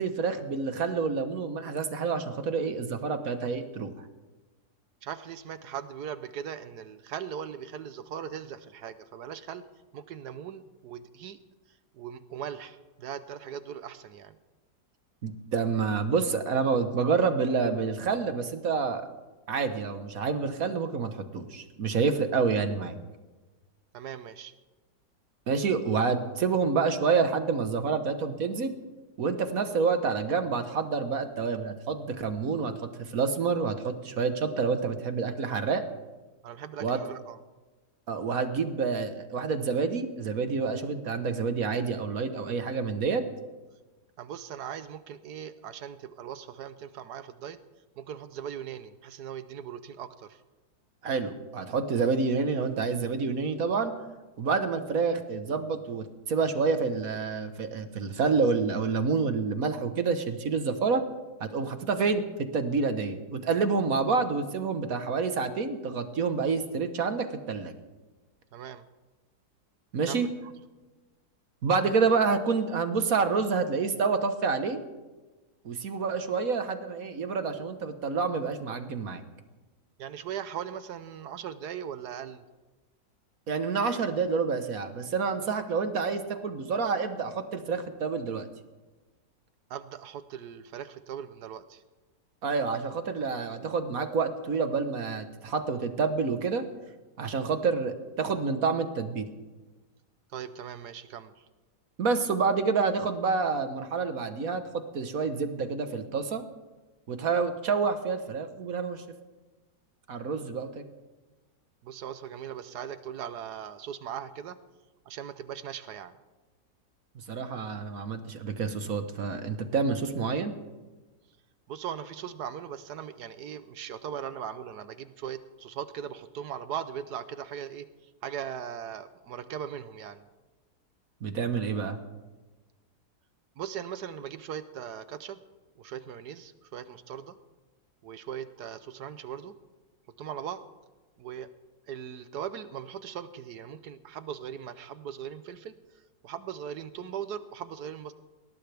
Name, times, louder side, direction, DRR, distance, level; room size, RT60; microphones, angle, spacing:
voice 1, 0.0-3.9 15.2-19.1 19.5-23.0 25.5-28.7 29.2-32.7 33.0-35.8 36.8-37.0 38.1-43.2 51.0-53.9 54.4-61.0 61.4-67.7 69.9-70.3 71.6-74.8 75.6-79.2 83.5-88.5 92.4-96.6 97.2-99.3 102.0-106.4 107.1-109.0 110.1-110.8 117.3-120.6 131.2-132.0, right 5 dB, 60° right, 8 dB, 1.6 m, -28 dB
voice 2, 5.0-9.7 9.9-11.4 11.7-14.4 23.9-24.5 36.4-37.4 44.2-47.6 48.0-50.4 68.5-68.8 70.1-70.5 80.0-82.5 89.7-91.8 100.3-101.5 111.8-114.6 115.0-116.2 121.7-130.2 133.6-135.4 135.8-137.3 138.0-139.5 140.2-140.6 141.2-141.5 141.9-148.1, right 9 dB, 80° right, 13 dB, 1.3 m, -39 dB
21.0 x 18.5 x 3.5 m, 1.2 s
omnidirectional pair, 1.7 m